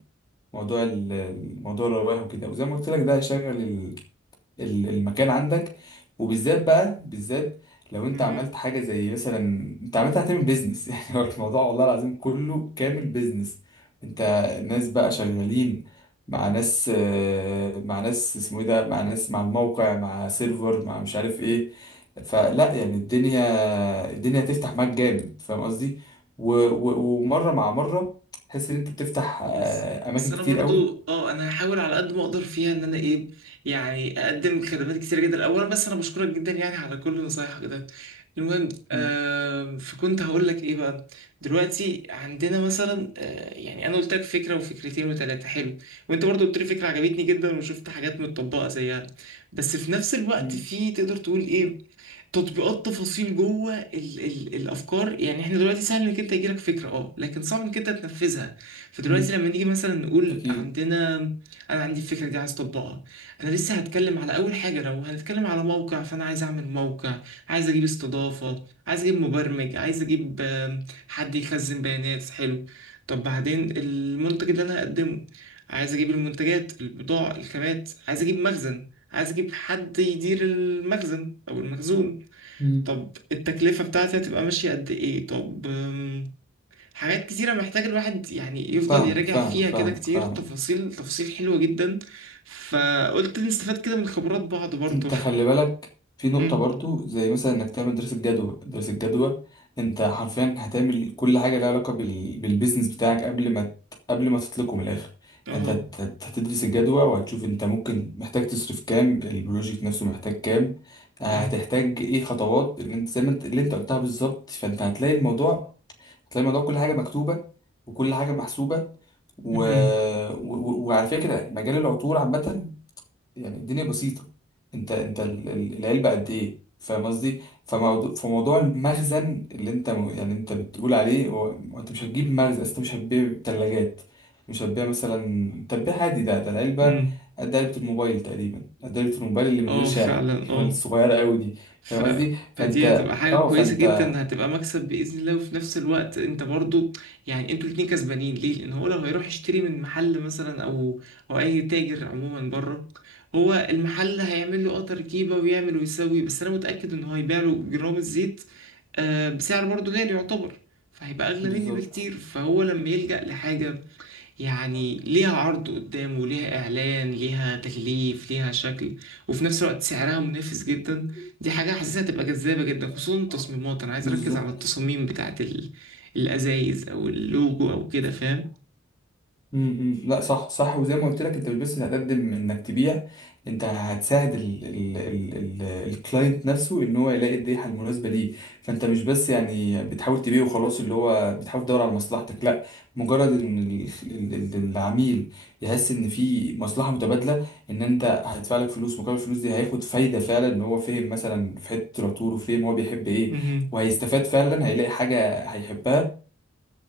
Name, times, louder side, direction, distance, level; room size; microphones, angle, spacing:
voice 1, 0.5-3.9 4.6-7.5 7.9-13.5 14.0-15.8 16.3-22.0 22.2-25.9 26.4-28.1 28.5-30.8 38.9-39.1 50.4-50.6 59.0-59.3 60.4-60.6 82.6-82.9 88.9-90.4 94.9-95.7 96.2-99.4 99.8-103.7 104.1-105.1 105.5-115.6 116.0-117.4 117.9-118.9 119.4-122.7 123.4-124.2 124.7-126.5 126.8-133.9 134.5-137.0 137.4-140.1 140.5-142.3 142.6-143.0 143.3-144.1 161.4-161.8 174.0-174.4 179.5-203.3 203.7-206.0, equal, 20° left, 3.2 m, -24 dB
voice 2, 8.1-8.4 29.5-29.6 30.1-68.6 68.9-78.8 79.1-86.3 86.9-95.3 96.4-96.6 105.5-105.8 111.2-111.5 119.5-119.9 136.8-137.1 139.7-140.7 141.8-142.2 142.6-160.6 161.0-178.4 203.3-203.6, right 2 dB, 75° right, 2.9 m, -26 dB
15.5 x 7.6 x 5.3 m
head